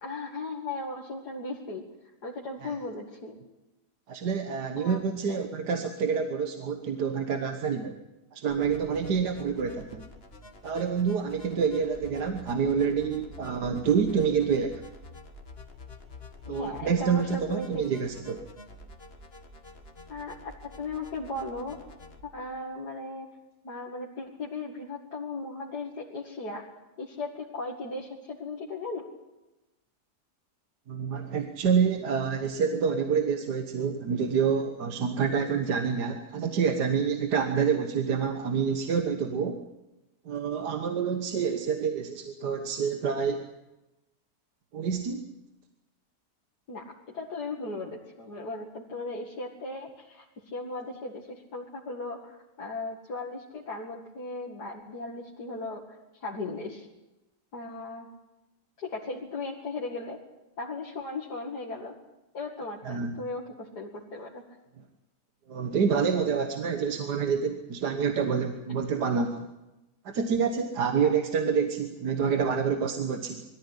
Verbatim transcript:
আহ, হ্যাঁ হ্যাঁ, Washington DC. আমি তো এটা ভুল হ্যাঁ হ্যাঁ। বলেছি। আসলে আহ, নিউ ইয়র্ক হচ্ছে আচ্ছা। ওখানকার সব থেকে একটা বড় শহর, কিন্তু ওখানকার রাজধানী নয়। আসলে আমরা কিন্তু অনেকেই এটা ভুল করে থাকি। তাহলে বন্ধু আমি কিন্তু এগিয়ে যেতে গেলাম, আমি অলরেডি দুই, তুমি কিন্তু এক। তো হ্যাঁ, এটা নেক্সট আমার হচ্ছে তোমার, তুমি সাবমিট। জিজ্ঞাসা করো। আহ, আচ্ছা, তুমি আমাকে বলো। আহ, মানে আহ, মানে পৃথিবীর বৃহত্তম মহাদেশ যে এশিয়া, এশিয়াতে কয়টি দেশ আছে তুমি কি এটা জানো? অ্যাকচুয়ালি এশিয়াতে তো অনেকগুলি দেশ রয়েছে, আমি যদিও আহ, সংখ্যাটা এখন জানি না। আচ্ছা ঠিক আছে, আমি একটা আন্দাজে বলছি যে আমার, আমি শিওর নই তবুও। আহ, আমার মনে হচ্ছে এশিয়াতে দেশের সংখ্যা হচ্ছে প্রায় উনিশটি। না, এটা তুমি ভুল বলেছো। মানে তোমার এশিয়াতে, এশিয়া মহাদেশে দেশের সংখ্যা হলো আহ চুয়াল্লিশটি, তার মধ্যে বা- বিয়াল্লিশটি হলো স্বাধীন দেশ। আহ ঠিক আছে, এটা তুমি একটা হেরে গেলে, তাহলে সমান সমান হয়ে গেল। এবার তোমার টার্ন, তুমি আমাকে কোশ্চেন করতে পারো। তুমি ভালোই মজা পাচ্ছ না এখানে সময় হয়ে যেতে, আসলে আমিও একটা বলে বলতে পারলাম না। আচ্ছা ঠিক আছে, আমিও নেক্সট টাইমটা দেখছি, আমি তোমাকে একটা ভালো করে কোশ্চেন করছি।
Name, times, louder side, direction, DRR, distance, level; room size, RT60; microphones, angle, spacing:
voice 1, 0.0-1.9 2.2-3.4 4.8-5.0 16.5-17.8 20.1-21.8 22.2-23.4 23.6-26.7 27.0-29.1 46.7-56.9 57.5-58.1 58.8-60.2 60.6-62.0 62.3-64.4 71.0-71.1, left 2 dB, 70° left, -2 dB, 2.7 m, -37 dB
voice 2, 4.1-8.0 8.3-10.0 10.6-14.8 16.5-18.4 30.9-39.6 40.3-43.4 44.7-45.3 62.8-63.2 65.5-69.5 70.1-73.4, right 6 dB, 75° right, 6 dB, 1.8 m, -27 dB
sound 1, 8.5-22.2, left 2 dB, 35° left, 2.1 m, -48 dB
22.0 x 14.5 x 9.9 m, 1.0 s
omnidirectional pair, 1.8 m